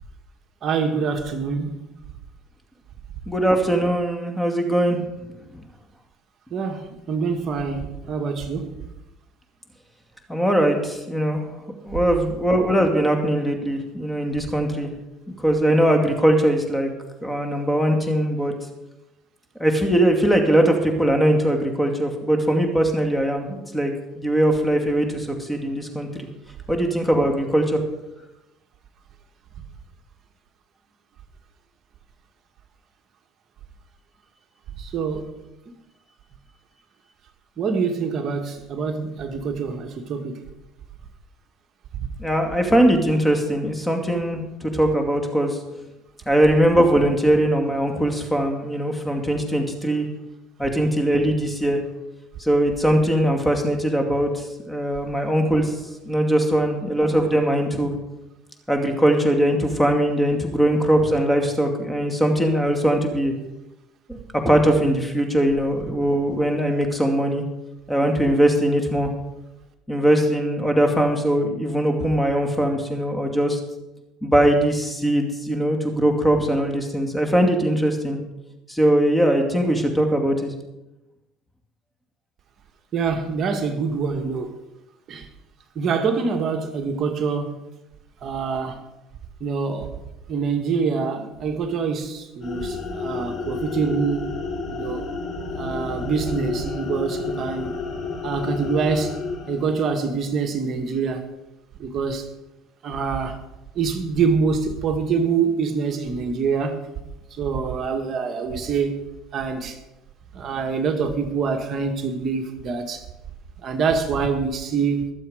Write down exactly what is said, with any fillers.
Hi, good afternoon. Good afternoon. How's it going? Yeah, I'm doing fine. How about you? I'm all right. You know, what, have- what what has been happening lately? You know, in this country, because I know agriculture is like our number one thing, but I feel I feel like a lot of people are not into agriculture. But for me personally, I am. It's like the way of life, a way to succeed in this country. What do you think about agriculture? So, what do you think about about agriculture as a topic? Yeah, I find it interesting. It's something to talk about because I remember volunteering on my uncle's farm, you know, from twenty twenty-three, I think, till early this year. So it's something I'm fascinated about. Uh, my uncles, not just one, a lot of them are into agriculture, they're into farming, they're into growing crops and livestock. And it's something I also want to be a part of in the future, you know, w- when I make some money. I want to invest in it more, invest in other farms or even open my own farms, you know, or just buy these seeds, you know, to grow crops and all these things. I find it interesting. So yeah, I think we should talk about it. Yeah, that's a good one. You know, if you are talking about agriculture, uh, you know, in Nigeria, agriculture is most uh, profitable, you know, uh, business because you can uh, categorize agriculture as a business in Nigeria because uh, it's the most profitable business in Nigeria. So I, will- I will say, and uh, a lot of people are trying to live that, and that's why we see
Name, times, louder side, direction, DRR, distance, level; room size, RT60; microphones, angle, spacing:
voice 1, 0.6-1.8 6.5-8.7 34.8-35.3 37.6-40.4 82.9-84.5 85.1-85.3 85.8-87.6 88.2-88.8 89.4-89.9 90.3-94.3 94.7-95.0 95.6-97.7 98.2-99.1 99.5-101.2 101.8-102.3 102.8-103.4 103.8-106.9 107.4-109.0 109.3-109.8 110.3-113.0 113.6-115.1, right 5 dB, 45° right, 4 dB, 1.8 m, -25 dB
voice 2, 3.3-5.0 10.3-11.4 11.8-14.9 15.4-16.9 17.2-18.5 19.6-26.3 26.7-27.8 42.2-45.6 46.3-50.0 50.6-51.8 52.4-55.7 56.0-57.9 58.7-63.3 64.1-64.2 64.5-67.4 67.9-69.1 69.9-73.6 74.2-78.2 78.7-80.5, right 1 dB, 5° left, 4 dB, 2.4 m, -21 dB
sound 1, 92.4-99.9, left 3 dB, 40° left, 6.5 m, -30 dB
21.5 x 7.5 x 5.1 m, 0.96 s
supercardioid pair, 110°, 0 cm